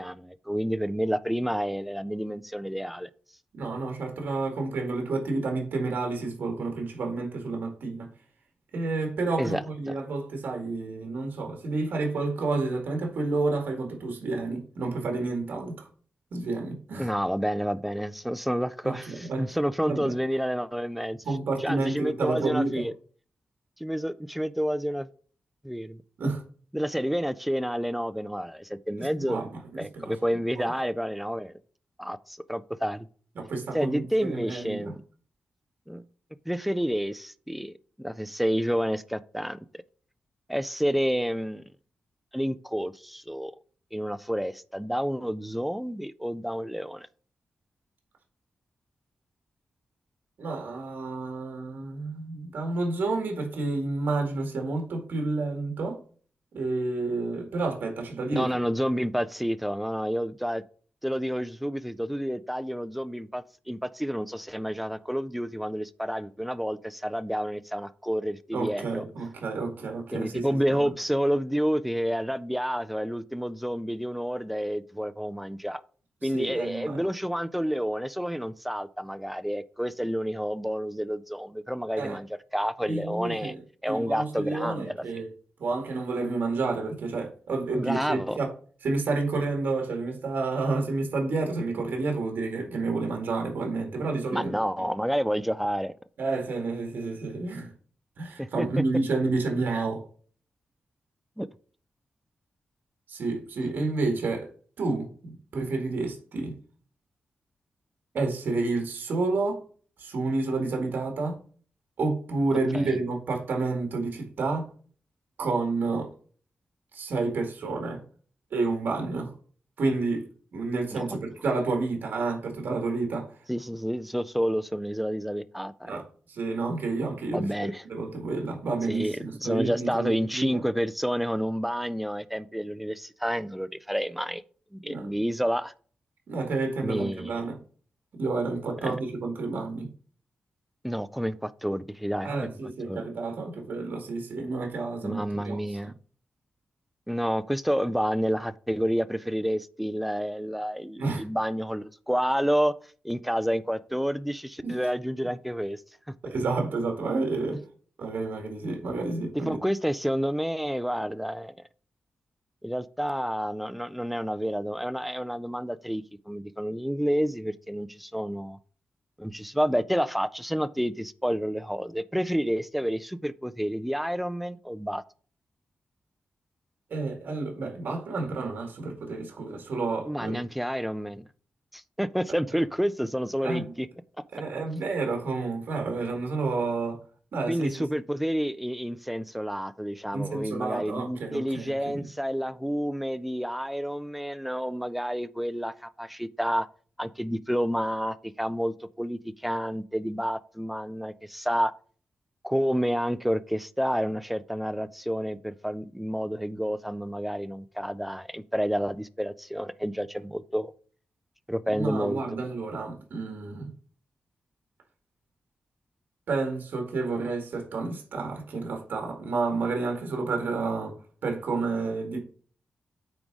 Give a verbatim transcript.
ecco, quindi per me la prima è la mia dimensione ideale. No, no, certo, la comprendo. Le tue attività nittemerali si svolgono principalmente sulla mattina. Ehm, però però poi Esatto. a volte sai, non so, se devi fare qualcosa esattamente a quell'ora, fai conto tu svieni, non puoi fare nient'altro. Svieni. No, va bene, va bene, so sono d'accordo. Okay, Sono pronto a vabbè. svenire alle nove e mezza. C anzi, ci Compartimenti tutta metto la quasi tua una vita. fir ci meso ci metto quasi una firma. Della serie: "Vieni a cena alle nove", no, alle sette e Mi mezzo spiace, mi ecco, mi puoi spiace. invitare, però alle nove pazzo, troppo tardi. Da questa Senti, te condizione medica. invece, mhmm, preferiresti, dato che sei giovane e scattante, essere, mhmm, rincorso in una foresta da uno zombie o da un leone? Ma da uno zombie perché immagino sia molto più lento, e... però aspetta, c'è da dire Non è che uno zombie impazzito, no, no, io cioè, te lo dico subito, ti do tutti i dettagli, è uno zombie impazz impazzito, non so se hai mai giocato a Call of Duty, quando gli sparavi una volta e si arrabbiavano e iniziavano a correrti ok, dietro. ok, ok, ok, Quindi sì, tipo sì, Black sì. Ops Call of Duty che è arrabbiato, è l'ultimo zombie di un'orda e ti vuole proprio mangiare. Quindi Sì, è, è eh, veloce quanto un leone, solo che non salta magari, ecco, questo è l'unico bonus dello zombie, però magari ti Eh, mangia il capo e il leone il, è il un bonus gatto del grande leone è alla fine. che può anche non volermi mangiare, perché, cioè, od- oddio, se, Bravo, cioè, se mi sta rincorrendo, cioè, mi sta, se mi sta dietro, se mi corre dietro vuol dire che, che mi vuole mangiare, probabilmente, però di ma solito no, no. magari vuoi giocare. Eh, sì, sì, sì, sì, sì. Fa- Mi dice, mi dice miau. Sì, sì, e invece tu preferiresti essere il solo su un'isola disabitata oppure Ok. vivere in un appartamento di città con sei persone e un bagno? Quindi, nel senso, No. per tutta la tua vita, eh, per tutta la tua vita. Sì, sì, sì, so solo su un'isola disabitata, eh. Ah, sì, no, anche io, anche io Va preferisco bene. alle volte quella. Va Sì, benissimo, sto sono già vivendo stato un'isola in disabitata. cinque persone con un bagno ai tempi dell'università e non lo rifarei mai. Quindi Eh, l'isola a te ti è andato anche mi... bene. Io ero in eh, quattordici contro i bagni. no, come in quattordici, dai, come Eh, in sì, sì, è quattordici. capitato anche quello, sì, sì, in una casa molto Mamma grossa. mia. No, questo va nella categoria preferiresti il, il- il- il bagno con lo squalo, in casa in quattordici, ci deve aggiungere anche questo. Esatto, esatto, magari, magari, magari sì, magari sì, Tipo, magari sì. questa è secondo me, guarda, eh, in realtà no- no- non è una vera domanda, è una, è una domanda tricky, come dicono gli inglesi, perché non ci sono, non ci sono, vabbè, te la faccio, se no ti, ti spoilerò le cose. Preferiresti avere i superpoteri di Iron Man o Batman? Eh, allo- beh, Batman però non ha superpoteri, scusa, è solo... Ma neanche Iron Man. Se per questo sono solo Eh, ricchi. è, è vero comunque, eh, vabbè, hanno solo... Beh, sì, Quindi sì, sì, superpoteri in, in senso lato, in diciamo, quindi senso lato, magari ok, ok, ok. l'intelligenza e l'acume di Iron Man o magari quella capacità anche diplomatica, molto politicante di Batman che sa come anche orchestrare una certa narrazione per far in modo che Gotham magari non cada in preda alla disperazione, che già c'è molto, ci propende Ma guarda, molto. allora, mm, penso che vorrei essere Tony Stark in realtà, ma magari anche solo per, eh, per come, di-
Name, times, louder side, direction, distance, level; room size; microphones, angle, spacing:
voice 1, 0.0-3.1 9.4-9.6 9.9-10.0 17.0-21.2 21.6-22.9 23.8-25.1 25.6-26.0 26.7-29.4 29.8-31.5 32.0-33.1 33.7-35.0 35.9-36.0 36.5-39.6 40.5-41.7 42.3-43.5 43.9-47.1 58.3-60.6 61.0-69.0 70.1-75.8 76.2-82.3 82.5-83.5 83.8-85.0 87.7-88.4 94.3-95.9 98.4-98.7 101.4-101.5 103.7-103.9 112.7-112.9 120.9-121.2 123.5-126.0 127.3-127.8 128.9-134.4 134.7-135.7 136.8-137.5 138.8-139.0 140.8-142.5 142.9-143.0 145.0-145.9 147.1-152.7 153.0-155.8 156.1-156.2 157.5-157.6 159.5-161.6 162.6-168.6 169.2-175.0 180.1-181.3 181.7-183.9 187.5-196.7 197.0-201.7 202.4-210.7 211.5-212.4, equal, ahead, 0.3 m, -29 dB
voice 2, 3.5-8.1 8.7-15.9 16.3-17.1 18.8-19.5 19.9-20.1 21.3-22.8 26.2-26.4 29.0-30.7 33.4-34.9 50.4-56.0 56.5-58.7 68.5-70.4 70.8-70.9 76.3-77.0 82.0-82.2 82.9-83.6 83.9-85.3 85.6-88.5 88.8-94.6 96.2-97.7 98.2-100.0 103.1-104.5 104.8-106.5 108.1-109.6 110.0-111.4 112.0-114.7 115.4-116.1 116.9-118.0 118.5-119.3 119.8-123.3 125.8-127.5 127.9-130.6 134.8-135.1 136.3-137.6 138.1-139.9 142.2-145.6 151.0-151.2 154.6-154.8 156.2-157.6 158.0-159.6 176.9-180.5 182.5-182.6 183.4-183.7 184.3-187.0 187.3-187.7 190.1-192.1 211.7-213.7 216.3-221.0 221.2-222.2, right 3 dB, 70° right, 2.2 m, -30 dB
8.9 x 3.7 x 4.8 m
wide cardioid pair, 180°, 3 cm